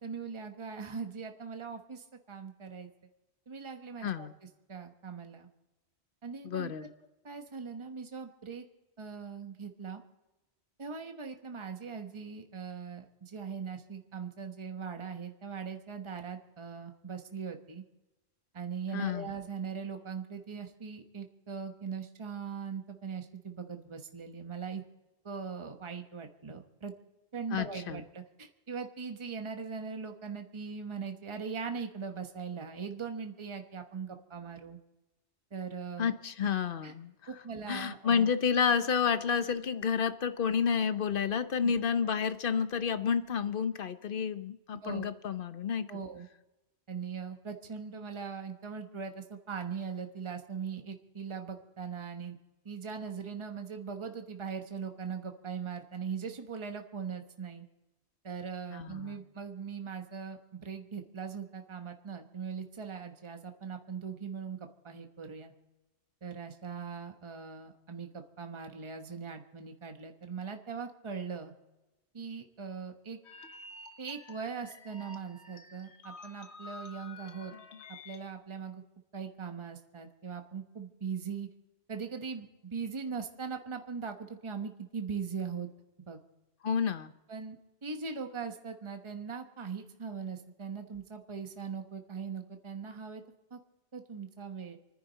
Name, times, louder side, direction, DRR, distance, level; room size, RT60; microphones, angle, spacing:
voice 1, 0.0-2.9 3.5-4.3 4.7-5.5 6.2-6.9 7.2-8.6 9.0-10.0 10.8-17.8 18.5-24.8 25.2-26.9 27.3-34.8 35.5-36.1 36.4-36.5 36.8-36.9 37.3-38.3 41.6-41.7 44.8-45.1 45.9-46.3 46.9-52.4 52.6-57.7 58.2-65.5 66.2-71.5 72.1-73.2 74.0-77.5 77.9-78.8 79.1-81.5 81.9-85.7 86.1-86.2 87.3-87.6 87.8-93.2 93.5-93.6 93.9-94.8, right 6 dB, 25° right, 5 dB, 1.1 m, -40 dB
voice 2, 4.0-4.3 6.4-6.9 18.9-19.3 27.5-28.0 36.0-37.1 37.7-45.9 58.7-59.2 86.6-87.1, left 7 dB, 55° left, 12 dB, 1.0 m, -30 dB
sound 1, 73.2-78.3, left 3 dB, 75° left, 1.5 m, -50 dB
28.5 x 10.0 x 4.1 m, 1.0 s
omnidirectional pair, 1.1 m